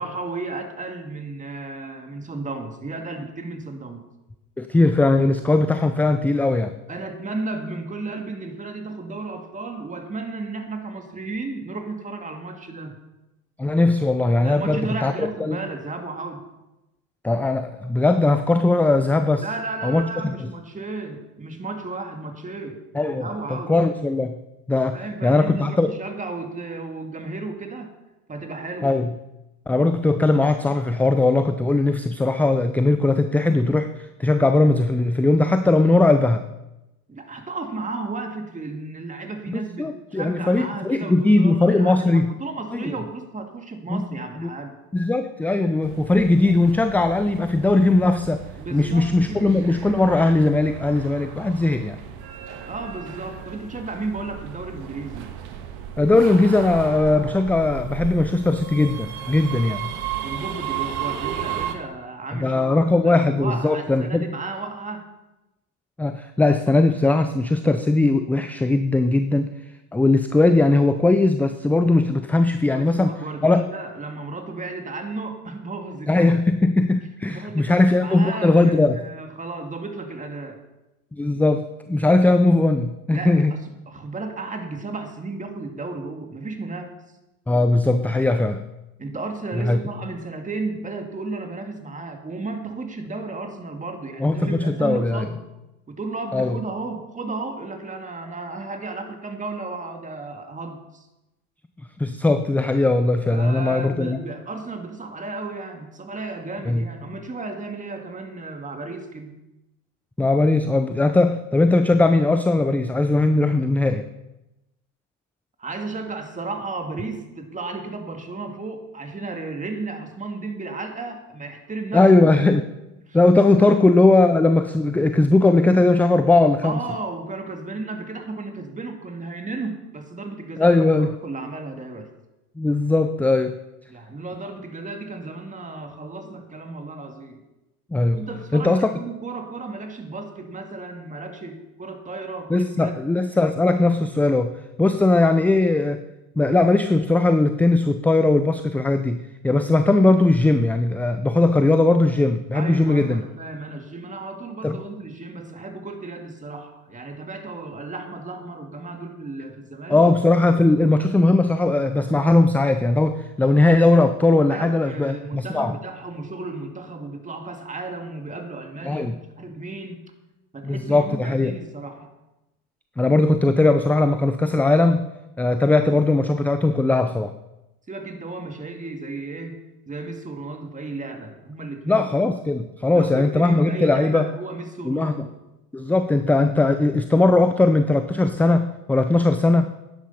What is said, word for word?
بصراحة، وهي اتقل من آه، من صن داونز، هي اتقل بكتير من صن داونز. كتير فعلا، السكواد بتاعهم فعلا تقيل قوي يعني. انا اتمنى من كل قلبي ان الفرقه دي تاخد دوري ابطال، واتمنى ان احنا كمصريين نروح نتفرج على الماتش ده. انا نفسي والله يعني، انا الماتش بجد ده كنت رايح عايز جاي، خد اتكلم. بالك، ذهاب وعوده. طب انا بجد انا فكرت هو ذهاب لا بس، لا لا او لا ماتش لا، واحد مش بس. ماتشين، مش ماتش واحد، ماتشين. ذهاب ايوه طب وعوده. كويس والله. ده فاهم؟ يعني انا فاكيد انت كنت تروح حتى. تشجع وت- والجماهير وكده، فهتبقى حلوه يعني. ايوه انا برضه كنت بتكلم مع واحد صاحبي في الحوار ده والله، كنت بقول له نفسي بصراحه الجماهير كلها تتحد وتروح تشجع بيراميدز في, ال- في اليوم ده حتى لو من ورا قلبها. لا، هتقف معاه وقفه في ان اللعيبه، في ناس بالظبط، يعني بتشجع فريق معاها فريق كده جديد وتوصلها له وفريق كل حاجه، مصري. بطوله مصريه ايوه وفلوسها هتخش في مصر يا عم الحاج. بالظبط ايوه، وفريق جديد ونشجع على الاقل يبقى في الدوري فيه منافسه. مش بالظبط. مش مش كل م- مش كل مره اهلي زمالك اهلي زمالك، واحد زهق يعني. اه بالظبط. طب انت بتشجع مين بقول لك في الدوري الانجليزي؟ الدوري الانجليزي انا بشجع بحب مانشستر سيتي جدا جدا يعني. البوب جوارديولا يا باشا عامل ده شغل رقم عالمي، واحد واقعه بالظبط، انا السنه دي بحب. معاه واقعه. آه، لا السنه دي بصراحه مانشستر سيتي وحشه جدا جدا. او السكواد يعني هو كويس بس برضه مش بتفهمش فيه يعني بص، مثلا. ما لا جوارديولا لما مراته بعدت عنه بوظ الدنيا. أيوة. بعدت مش عارف عنه يعمل موف اون معاه، لغايه دلوقتي. آه، خلاص ظابط لك الاداء. بالظبط مش عارف يعمل موف اون. لا أصل خد بالك، قعد يجي سبع سنين بياخد الدوري، هو مفيش منافس. اه بالظبط، ده حقيقه فعلا. انت ارسنال ده لسه حقيقه. طالعه من سنتين، بدات تقول له انا بنافس معاك وما بتاخدش الدوري، ارسنال برضو يعني، ما هو كل ما تاخدش يحصل له الدوري ايوه. صد وتقول له يا ابني خد ايوه اهو، خد اهو، يقول لك لا، انا انا هاجي على اخر كام جوله واقعد اهجص. بالظبط، ده حقيقه والله فعلا، انا معايا برضه معاك. فارسنال بتصعب عليا قوي يعني، بتصعب عليا جامد يعني. يعني اما نشوف هتعمل ايه كمان مع باريس كده. مع باريس اه يعني انت. طب انت بتشجع مين، ارسنال ولا باريس؟ عايز نروح نروح النهائي. عايز اشجع الصراحه باريس تطلع لي كده في برشلونه فوق، عشان ارن عثمان ديمبلي علقه ما يحترم نفسه. ايوه لا وتاخدوا تاركو اللي هو لما كسب- كسبوكوا قبل كده تقريبا، مش عارف اربعه ولا خمسه. اه، وكانوا كسبانين قبل كده، احنا كنا كسبانهم، كنا هينينهم، بس ضربه الجزاء بتاعت ايوه ايوه. اراوخو اللي عملها ده بس. بالظبط ايوه. يعني لو ضربه الجزاء دي كان زماننا خلصنا الكلام والله العظيم. ايوه انت انت بتتفرج على اصلا كله كوره كوره، مالكش في باسكت مثلا، مالكش في كره الطايره، كره لسه يد؟ لسه اسالك نفس السؤال اهو. بص انا يعني ايه، ما لا ماليش في بصراحه التنس والطايره والباسكت والحاجات دي يعني، بس بهتم برضو بالجيم يعني، آه، باخدها كرياضه برضو، الجيم بحب الجيم ايوه جدا. ايوه فاهم. انا الجيم، انا على طول برضه طب بنزل الجيم، بس بحب كره اليد الصراحه يعني. تابعت الاحمد الاحمر والجماعه دول في ال- في الزمالك. اه بصراحه في الماتشات المهمه صراحه آه، بسمعها لهم ساعات يعني، لو لو نهائي دوري ابطال ولا حاجه لا، ب- المنتخب بسمعهم. بتاعهم وشغل المنتخب، وبيطلعوا كاس عالم وبيقابلوا المانيا ايوه ومش عارف مين، فتحس ان بالظبط، هم ده جامدين حقيقه. الصراحه. انا برضو كنت بتابع بصراحه لما كانوا في كاس العالم، آه، تابعت برضو الماتشات بتاعتهم كلها بصراحه. سيبك انت، هو مش هيجي زي ايه، زي ميسي ورونالدو في اي لعبه، هما لا الاثنين خلاص كده خلاص لو يعني، انت الاثنين مهما يجوا في جبت اي لعبه لعيبه هو ميسي ورونالدو. ومهما. بالظبط، انت انت استمروا اكتر من تلتاشر سنه ولا اتناشر سنه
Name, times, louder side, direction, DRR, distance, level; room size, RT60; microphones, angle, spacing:
voice 1, 0.0-4.0 4.8-5.0 6.9-13.0 14.4-16.5 19.4-22.8 23.2-23.7 24.9-27.9 28.3-29.0 37.1-44.8 48.6-49.6 52.7-55.3 60.2-65.1 72.7-76.3 77.3-80.6 83.1-87.0 88.3-88.4 89.0-95.4 95.9-101.1 103.3-109.4 115.6-122.3 123.1-123.2 123.6-123.8 126.6-132.1 133.9-137.4 138.1-143.0 152.5-160.1 164.4-170.1 170.5-172.1 177.9-182.1 182.9-185.3, right 3 dB, 15° right, 5 dB, 2.1 m, -34 dB
voice 2, 4.6-6.7 13.6-15.6 17.2-19.4 19.8-20.1 20.4-20.5 22.9-24.4 24.7-25.9 28.8-29.1 29.7-36.4 39.5-42.3 42.7-43.0 43.9-44.0 44.4-44.5 44.9-48.4 48.7-52.0 56.0-59.9 62.3-64.3 66.0-69.5 69.9-73.1 73.4-73.6 76.1-79.1 81.1-83.5 87.5-88.6 89.6-89.8 94.2-95.3 96.3-96.6 102.0-104.2 106.7-106.9 110.2-114.0 121.9-122.6 123.1-126.8 130.6-131.1 132.6-133.6 137.9-138.2 138.5-138.9 142.5-144.5 144.8-146.0 146.4-153.2 154.6-154.8 159.9-165.7 168.8-169.2 170.6-171.5 173.0-175.1 175.4-177.3 181.9-184.3 184.8-185.1 185.7-189.6, left 2 dB, 5° left, 8 dB, 0.4 m, -19 dB
sound 1, 45.8-61.7, right 10 dB, 55° right, 1.7 m, -34 dB
11.5 x 10.0 x 5.5 m, 0.94 s
hypercardioid pair, 95°, 44 cm